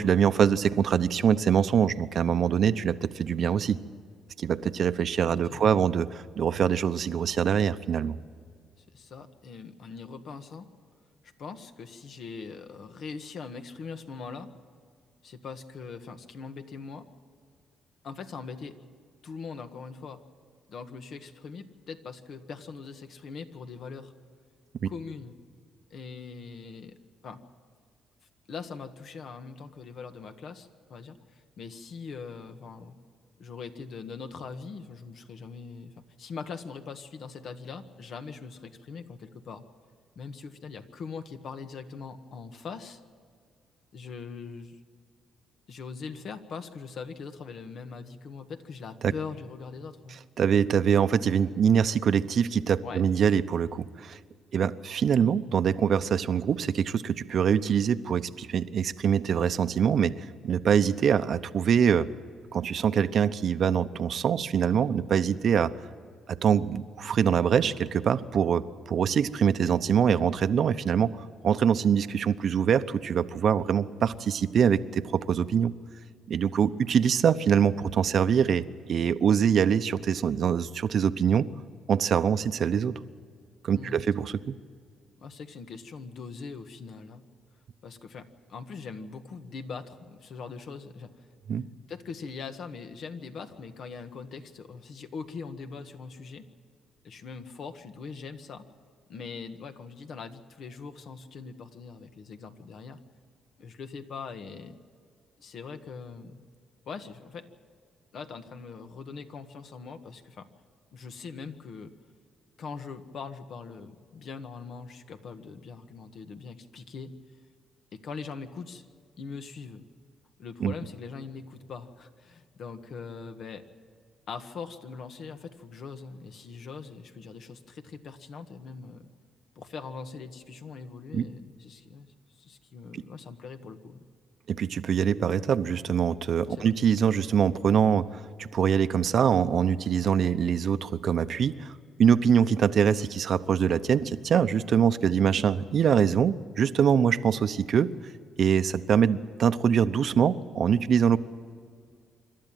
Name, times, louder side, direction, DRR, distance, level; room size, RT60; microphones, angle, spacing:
voice 1, 0.0-3.8 4.4-8.2 49.0-49.1 50.4-54.2 54.5-60.1 60.4-62.1 62.5-65.8 66.3-75.7 76.3-81.5 81.9-82.9 83.6-84.5 91.5-91.6 120.6-120.7 131.1-131.2 132.9-133.0 134.5-147.9 148.4-151.2, right 7 dB, 55° right, 12 dB, 0.8 m, -24 dB
voice 2, 5.2-5.8 8.9-10.7 11.2-14.5 15.2-17.1 18.0-18.7 19.2-20.2 20.7-24.1 24.8-25.4 25.9-27.0 27.2-27.4 28.5-33.0 33.4-39.6 40.1-43.0 43.9-44.8 45.7-50.2 52.8-53.0 83.7-84.1 85.2-87.2 87.8-91.2 91.9-96.4 97.0-98.7 99.1-103.0 103.6-104.7 105.4-106.4 106.8-107.4 108.1-110.5 110.9-111.9 112.6-117.1 117.9-118.9 119.2-119.8 120.4-123.6 124.3-129.1 129.5-132.1 132.4-134.0 136.5-136.7, left 5 dB, 60° left, 8 dB, 1.6 m, -41 dB
26.5 x 12.5 x 9.1 m, 2.1 s
cardioid pair, 100°, 0 cm